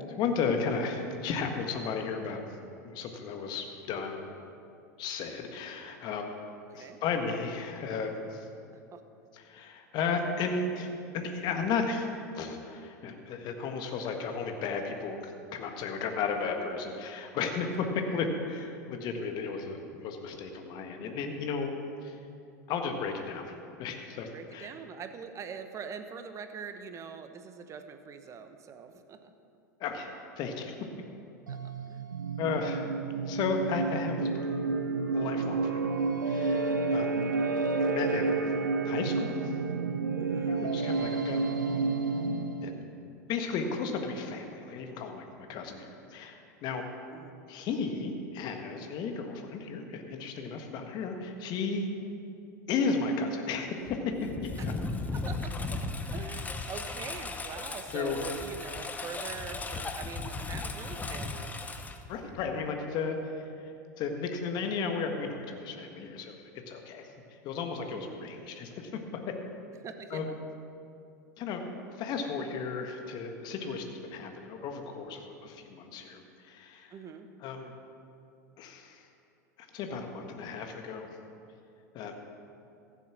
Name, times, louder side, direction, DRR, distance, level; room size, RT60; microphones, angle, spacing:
voice 1, 0.1-2.4 2.8-4.2 5.0-6.3 6.7-8.5 9.3-10.9 11.1-21.7 22.0-22.2 22.7-24.7 29.8-30.1 30.4-30.7 32.4-32.8 33.1-34.5 35.1-35.9 36.2-37.2 37.8-38.4 38.8-39.5 40.5-41.4 42.6-42.8 43.3-46.8 47.5-51.9 52.7-54.1 54.6-54.7 57.9-58.2 62.1-66.4 66.7-67.1 67.4-68.9 69.3-69.4 70.1-70.3 71.4-71.6 72.0-76.9 77.4-77.7 78.6-79.1 79.7-81.1 81.9-82.1, left 5 dB, 45° left, 4 dB, 1.6 m, -34 dB
voice 2, 6.7-7.0 8.9-9.0 24.3-29.3 31.5-32.0 40.2-40.6 47.1-47.3 54.6-54.8 55.1-61.6 67.9-68.3 69.8-70.2 76.9-77.3, right 6 dB, 30° right, 8 dB, 1.0 m, -43 dB
sound 1, 31.5-42.8, right 4 dB, 85° right, 0.8 m, -30 dB
Engine, 53.9-62.6, left 3 dB, 15° left, 0.8 m, -36 dB
15.0 x 7.4 x 6.2 m, 2.6 s
hypercardioid pair, 90°, 10 cm